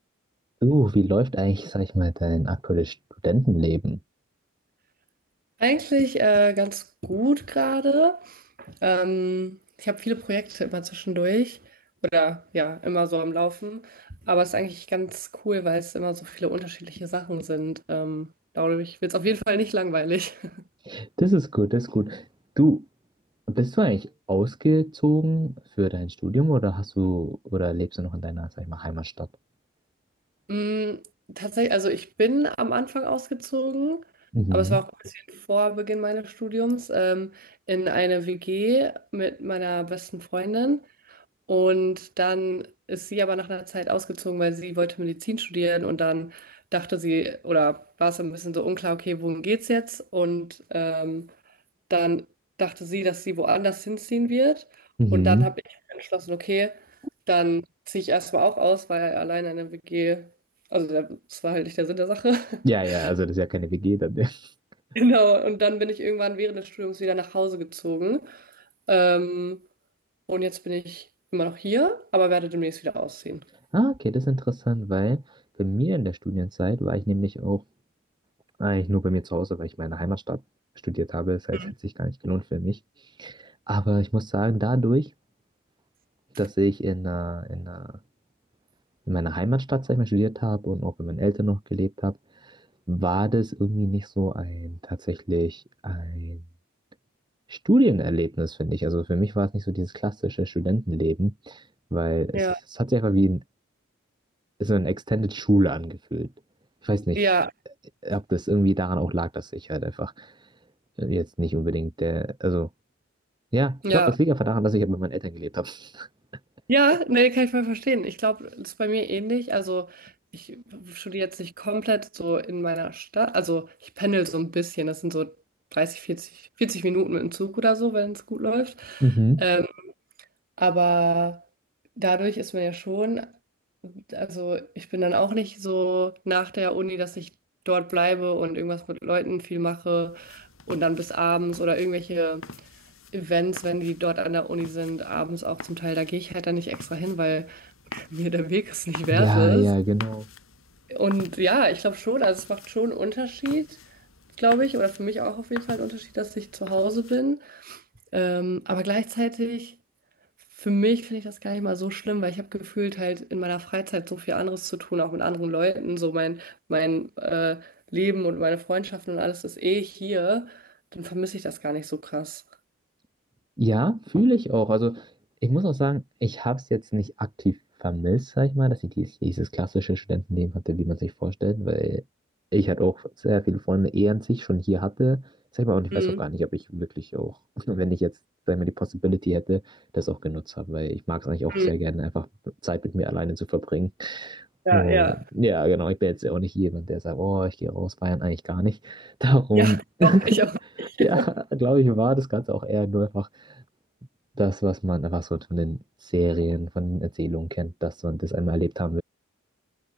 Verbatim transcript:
Du, wie läuft eigentlich, sag ich mal, dein aktuelles Studentenleben? Eigentlich äh, ganz gut gerade. Ähm, ich habe viele Projekte immer zwischendurch oder ja, immer so am Laufen. Aber es ist eigentlich ganz cool, weil es immer so viele unterschiedliche Sachen sind. Ähm, dadurch wird es auf jeden Fall nicht langweilig. Das ist gut, das ist gut. Du, bist du eigentlich ausgezogen für dein Studium oder hast du oder lebst du noch in deiner, sag ich mal, Heimatstadt? Mm, tatsächlich, also ich bin am Anfang ausgezogen, aber es Mhm. war auch ein bisschen vor Beginn meines Studiums ähm, in eine W G mit meiner besten Freundin. Und dann ist sie aber nach einer Zeit ausgezogen, weil sie wollte Medizin studieren und dann dachte sie, oder war es ein bisschen so unklar, okay, wohin geht's jetzt? Und ähm, dann dachte sie, dass sie woanders hinziehen wird. Und dann Mhm. habe ich entschlossen, okay, dann ziehe ich erstmal auch aus, weil alleine in der W G, also der- das war halt nicht der Sinn der Sache. Ja, ja, also das ist ja keine W G dann. Genau, und dann bin ich irgendwann während des Studiums wieder nach Hause gezogen. Ähm, und jetzt bin ich immer noch hier, aber werde demnächst wieder ausziehen. Ah, okay, das ist interessant, weil bei mir in der Studienzeit war ich nämlich auch eigentlich nur bei mir zu Hause, weil ich in meiner Heimatstadt studiert habe. Das heißt, es hätte sich gar nicht gelohnt für mich. Aber ich muss sagen, dadurch, dass ich in einer, in einer in meiner Heimatstadt, sag ich mal, studiert habe und auch bei meinen Eltern noch gelebt habe, war das irgendwie nicht so ein tatsächlich ein Studienerlebnis, finde ich. Also für mich war es nicht so dieses klassische Studentenleben, weil Ja, es, es hat sich einfach wie ein, so eine Extended Schule angefühlt. Ich weiß nicht, ja, ob das irgendwie daran auch lag, dass ich halt einfach jetzt nicht unbedingt der, also ja, ich glaube, ja. das liegt einfach daran, dass ich halt mit meinen Eltern gelebt habe. Ja, nee, kann ich voll verstehen. Ich glaube, das ist bei mir ähnlich. Also ich studiere jetzt nicht komplett so in meiner Stadt. Also ich pendel so ein bisschen. Das sind so dreißig, vierzig, vierzig Minuten mit dem Zug oder so, wenn es gut läuft. Mhm. Ähm, aber dadurch ist man ja schon, also ich bin dann auch nicht so nach der Uni, dass ich dort bleibe und irgendwas mit Leuten viel mache und dann bis abends oder irgendwelche Events, wenn die dort an der Uni sind, abends auch zum Teil, da gehe ich halt dann nicht extra hin, weil mir der Weg es nicht wert Ja, ist. ja, genau. Und ja, ich glaube schon, also es macht schon einen Unterschied, glaube ich, oder für mich auch auf jeden Fall einen Unterschied, dass ich zu Hause bin. Ähm, aber gleichzeitig, für mich finde ich das gar nicht mal so schlimm, weil ich habe gefühlt halt in meiner Freizeit so viel anderes zu tun, auch mit anderen Leuten. So mein, mein äh, Leben und meine Freundschaften und alles ist eh hier. Dann vermisse ich das gar nicht so krass. Ja, fühle ich auch. Also ich muss auch sagen, ich habe es jetzt nicht aktiv vermisst, sag ich mal, dass ich dieses, dieses klassische Studentenleben hatte, wie man sich vorstellt, weil ich halt auch sehr viele Freunde eh an sich schon hier hatte, sag ich mal, und ich weiß auch Mhm. gar nicht, ob ich wirklich auch, wenn ich jetzt, sag ich mal, die Possibility hätte, das auch genutzt habe, weil ich mag es eigentlich auch Mhm. sehr gerne, einfach Zeit mit mir alleine zu verbringen. Ja, ja. Und ja, genau, ich bin jetzt auch nicht jemand, der sagt, oh, ich gehe raus, feiern, eigentlich gar nicht. Ja, Darum, doch, ich auch. ja, glaube ich, war das Ganze auch eher nur einfach das, was man einfach so von den Serien, von den Erzählungen kennt, dass man das einmal erlebt haben will.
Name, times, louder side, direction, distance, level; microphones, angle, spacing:
voice 1, 0.6-3.0 3.2-4.0 20.8-22.3 22.6-22.8 23.5-29.3 34.3-34.8 55.0-55.5 62.6-64.5 73.7-77.6 78.6-80.4 80.8-85.1 86.4-87.9 89.1-96.4 97.5-103.4 104.6-106.3 106.8-107.3 108.0-110.5 111.0-112.7 113.5-116.1 129.0-129.4 149.1-150.2 173.6-175.1 175.4-182.0 182.5-188.2 188.5-192.3 192.6-194.5 194.7-200.5 200.8-203.6 204.4-209.0, right 1 dB, 20° right, 1.1 m, -25 dB
voice 2, 5.6-11.6 12.1-18.3 18.5-20.6 30.5-31.0 31.4-34.0 34.5-40.8 41.5-51.3 51.9-52.3 52.6-54.6 55.1-55.5 55.9-56.8 57.3-60.3 60.7-63.1 64.9-68.4 68.9-69.6 70.3-71.0 71.3-73.4 81.5-81.7 102.3-102.6 107.2-107.5 113.8-114.2 116.7-125.3 125.7-126.3 126.6-129.0 129.4-129.7 130.6-131.4 132.0-133.3 133.8-137.3 137.7-142.5 143.1-149.7 150.9-153.7 154.4-157.8 158.1-159.7 160.6-170.6 170.9-172.4 185.9-186.2 191.5-191.7 194.7-195.2 199.5-199.8 200.0-200.5 201.0-201.3, right 2 dB, 40° right, 2.4 m, -25 dB
sound 1, 139.9-157.2, left 4 dB, 75° left, 6.3 m, -44 dB
head